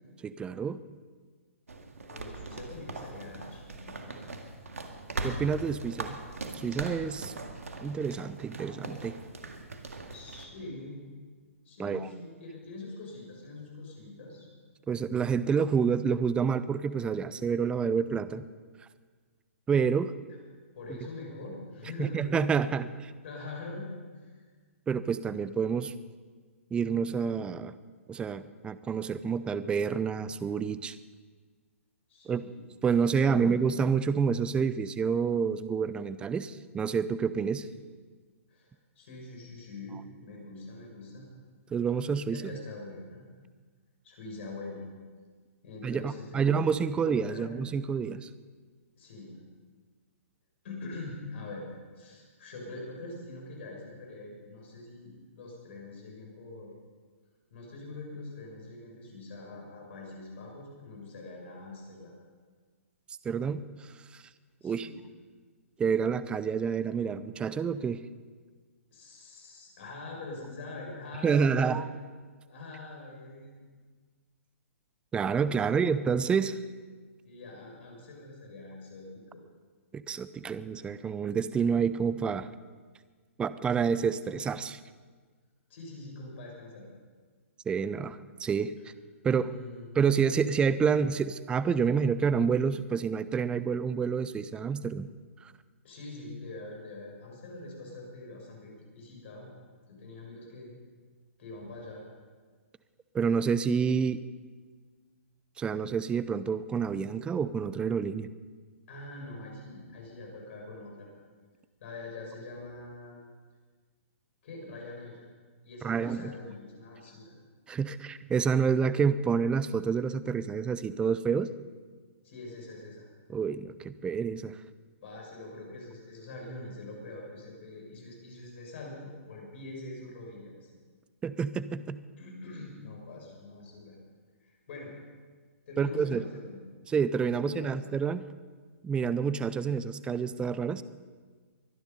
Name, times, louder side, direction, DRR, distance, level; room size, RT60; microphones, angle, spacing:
voice 1, 0.2-0.8 5.2-6.2 6.6-7.3 7.8-9.2 11.8-12.1 14.9-18.4 19.7-20.1 22.0-23.1 24.9-25.9 26.7-27.7 28.1-31.0 32.3-32.4 32.8-37.7 41.7-42.4 45.8-48.3 63.2-63.7 64.1-64.2 64.6-64.9 65.8-68.0 71.2-71.9 75.1-76.6 79.9-82.5 83.4-84.8 87.7-88.7 89.2-89.5 89.9-95.1 95.4-95.5 103.1-104.2 105.6-108.3 115.8-116.3 117.7-121.5 123.3-124.6 131.2-132.0 135.8-136.2 136.9-138.3 138.8-140.8, right 6 dB, 15° right, 15 dB, 0.6 m, -28 dB
sound 1, 1.7-10.5, right 3 dB, 85° right, 2.0 m, -40 dB
voice 2, 2.1-4.2 10.1-11.0 11.6-14.5 20.7-22.8 23.2-23.9 24.2-24.5 32.1-32.6 33.1-33.8 37.6-37.8 38.5-41.3 42.3-43.2 44.0-44.8 45.6-47.0 47.3-47.7 49.0-49.4 50.6-51.7 52.0-56.7 57.5-62.1 64.6-65.0 68.9-71.9 72.5-73.7 75.6-75.9 77.2-79.4 85.7-86.9 88.8-88.9 89.2-89.9 95.8-99.5 99.9-100.7 101.4-102.0 108.9-111.1 111.8-113.2 114.4-115.3 115.6-117.4 122.2-123.1 125.0-130.7 132.2-134.0 134.4-134.9 135.7-136.6 137.3-137.8, left 2 dB, 55° left, -1 dB, 6.4 m, -44 dB
23.5 x 10.5 x 5.5 m, 1.5 s
hypercardioid pair, 130°, 8 cm